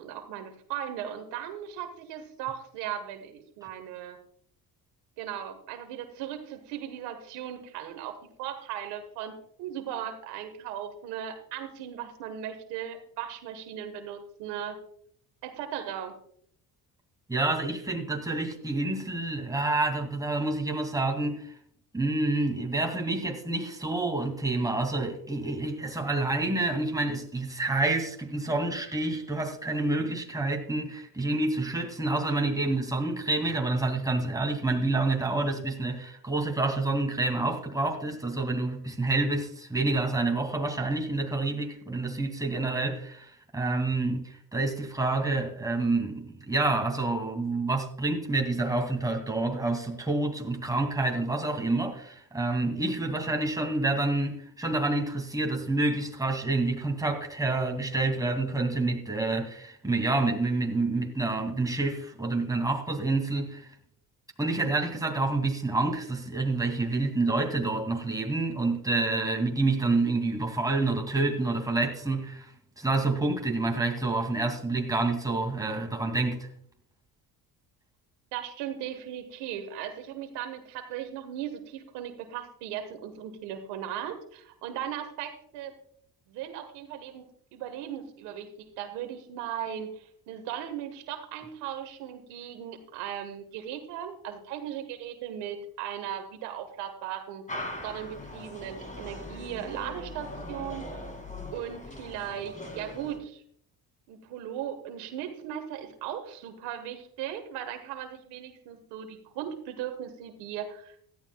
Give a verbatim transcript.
und auch meine Freunde. Und dann schätze ich es doch sehr, wenn ich meine, genau, einfach wieder zurück zur Zivilisation kann und auch die Vorteile von im Supermarkt einkaufen, ne, anziehen, was man möchte, Waschmaschinen benutzen, ne, et cetera. Ja, also ich finde natürlich die Insel, ja, da, da muss ich immer sagen, wäre für mich jetzt nicht so ein Thema. Also i- i- so alleine, und ich meine, es ist heiß, es gibt einen Sonnenstich, du hast keine Möglichkeiten, dich irgendwie zu schützen, außer man eben eine Sonnencreme mit. Aber dann sage ich ganz ehrlich, ich meine, wie lange dauert es, bis eine große Flasche Sonnencreme aufgebraucht ist? Also wenn du ein bisschen hell bist, weniger als eine Woche wahrscheinlich in der Karibik oder in der Südsee generell. Ähm, Da ist die Frage, ähm, ja, also was bringt mir dieser Aufenthalt dort außer Tod und Krankheit und was auch immer? Ähm, ich würde wahrscheinlich schon, wäre dann schon daran interessiert, dass möglichst rasch irgendwie Kontakt hergestellt werden könnte mit, äh, mit, ja, mit, mit, mit, mit einer, mit einem Schiff oder mit einer Nachbarsinsel. Und ich hatte ehrlich gesagt auch ein bisschen Angst, dass irgendwelche wilden Leute dort noch leben und äh, mit die mich dann irgendwie überfallen oder töten oder verletzen. Das sind alles so Punkte, die man vielleicht so auf den ersten Blick gar nicht so äh, daran denkt. Das stimmt definitiv. Also ich habe mich damit tatsächlich noch nie so tiefgründig befasst wie jetzt in unserem Telefonat. Und deine Aspekte sind auf jeden Fall lebens überlebensüberwichtig. Da würde ich meine Sonnenmilch doch eintauschen gegen ähm, Geräte, also technische Geräte mit einer wiederaufladbaren sonnenbetriebenen Energieladestation und vielleicht, ja gut, ein Polo, ein Schnitzmesser ist auch super wichtig, weil dann kann man sich wenigstens so die Grundbedürfnisse wie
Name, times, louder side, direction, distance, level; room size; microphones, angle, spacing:
voice 1, 0.0-4.2 5.2-9.3 9.6-14.8 15.4-16.1 78.3-85.7 86.3-87.3 87.5-97.4 97.8-100.8 101.5-103.4 104.1-111.0, right 10 dB, 90° right, 1.5 m, -37 dB
voice 2, 17.3-21.4 21.9-43.3 43.5-63.6 64.4-72.5 72.8-76.5, right 2 dB, 10° right, 2.4 m, -28 dB
sound 1, 97.5-103.2, left 1 dB, 20° left, 2.3 m, -40 dB
16.5 x 12.5 x 2.3 m
cardioid pair, 90°, 40 cm